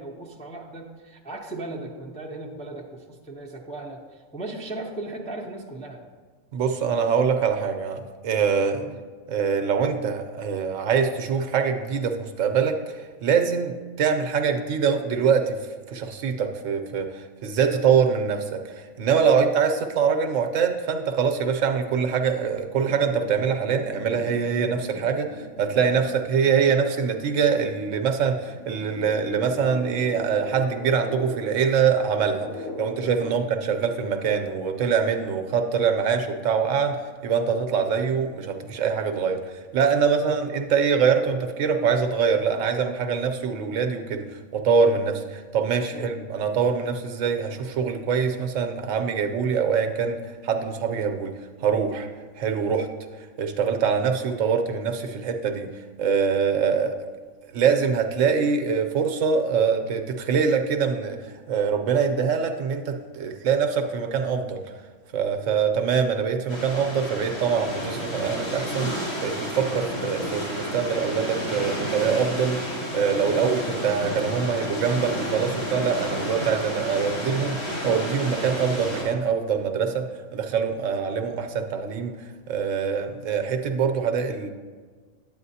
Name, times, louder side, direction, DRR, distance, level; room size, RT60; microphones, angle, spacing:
voice 1, 0.0-6.0 8.8-9.0 19.3-19.5 33.2-33.4 40.2-40.3 45.9-46.1 73.3-73.4, right 2 dB, 10° left, 0 dB, 0.4 m, -37 dB
voice 2, 6.5-8.8 9.3-15.6 15.9-52.1 52.4-52.9 53.2-55.7 56.0-57.0 57.4-64.6 65.1-68.9 69.2-80.1 80.3-84.5, right 6 dB, 70° right, 6 dB, 1.0 m, -24 dB
sound 1, 22.8-33.1, left 2 dB, 75° left, 1.4 m, -40 dB
sound 2, 66.5-79.0, equal, 50° left, 3.2 m, -31 dB
9.2 x 8.6 x 2.7 m, 1.5 s
omnidirectional pair, 1.4 m